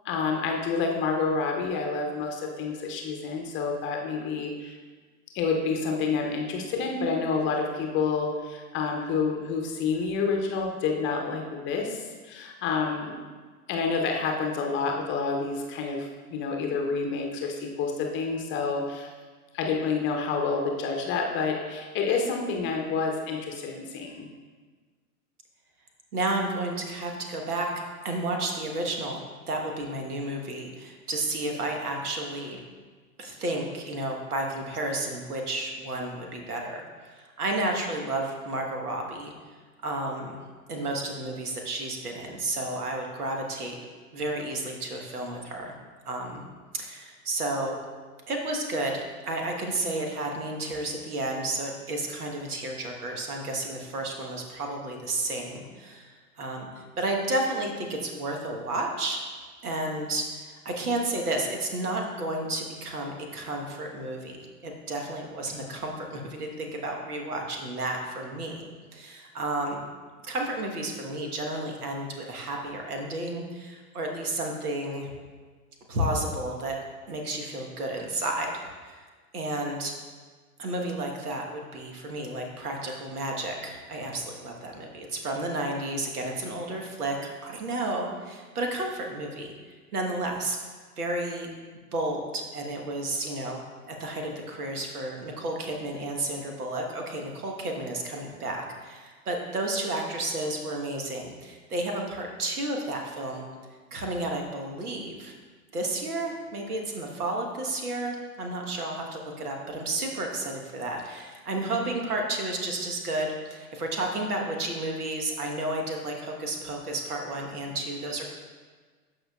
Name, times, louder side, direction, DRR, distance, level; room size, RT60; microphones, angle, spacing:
voice 1, 0.0-4.8 5.3-13.1 13.7-19.1 19.5-24.3, left 4 dB, 25° left, 1 dB, 0.8 m, -28 dB
voice 2, 26.1-27.7 28.0-29.2 29.5-32.6 33.2-39.3 39.8-40.4 40.7-43.8 44.1-45.7 46.0-46.4 46.7-47.8 48.3-59.2 59.6-64.4 64.6-68.6 68.9-69.8 70.2-75.1 75.9-76.8 77.1-79.0 79.3-79.9 80.6-90.6 91.0-91.5 91.9-93.6 93.9-103.5 103.9-105.3 105.7-118.3, right 2 dB, 70° right, 2 dB, 1.4 m, -32 dB
13.0 x 5.1 x 2.4 m, 1.5 s
figure-of-eight pair, 100°, 46 cm